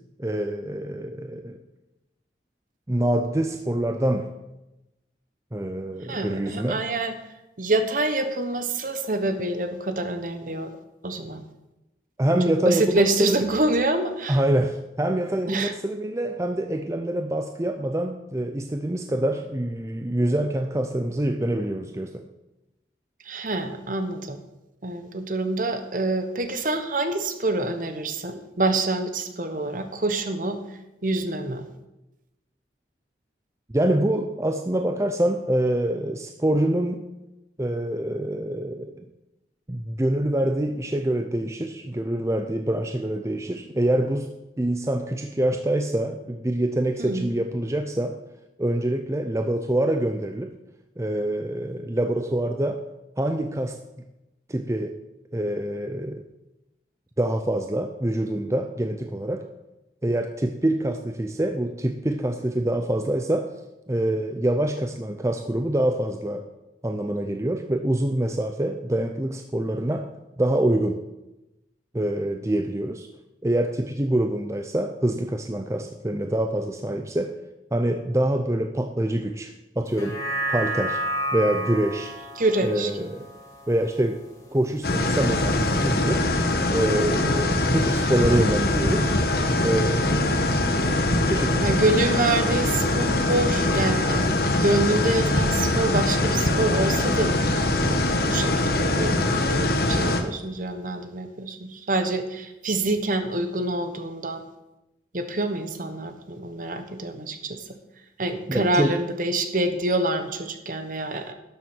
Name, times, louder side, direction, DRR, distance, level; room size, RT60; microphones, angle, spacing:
voice 1, 0.2-1.6 2.9-4.3 5.5-6.8 12.2-13.7 14.3-22.2 33.7-37.0 37.6-38.9 39.7-44.3 44.6-48.2 48.6-50.5 51.0-52.8 53.2-53.8 54.5-54.9 55.3-56.2 57.2-59.5 60.0-63.5 63.9-66.5 66.8-70.1 70.4-71.0 71.9-73.1 73.4-77.4 77.7-80.1 80.5-81.0 81.3-82.2 82.6-83.3 83.7-84.2 84.5-86.2 86.7-89.1 89.6-90.6 91.3-91.6 108.5-109.0, right 1 dB, 15° right, 6 dB, 0.6 m, -25 dB
voice 2, 6.1-7.1 7.6-10.8 11.0-11.4 12.6-14.4 15.5-15.7 23.2-24.4 24.8-31.7 47.0-47.3 82.4-82.9 87.0-87.3 91.6-98.0 98.3-99.1 99.5-104.4 105.1-107.7 108.2-111.3, right 2 dB, 50° right, 8 dB, 1.1 m, -26 dB
sound 1, 79.9-84.4 84.8-84.9, right 1 dB, 20° left, 2.2 m, -31 dB
sound 2, 84.8-100.2, left 1 dB, 60° left, 1.2 m, -23 dB
12.0 x 7.4 x 6.2 m, 0.96 s
head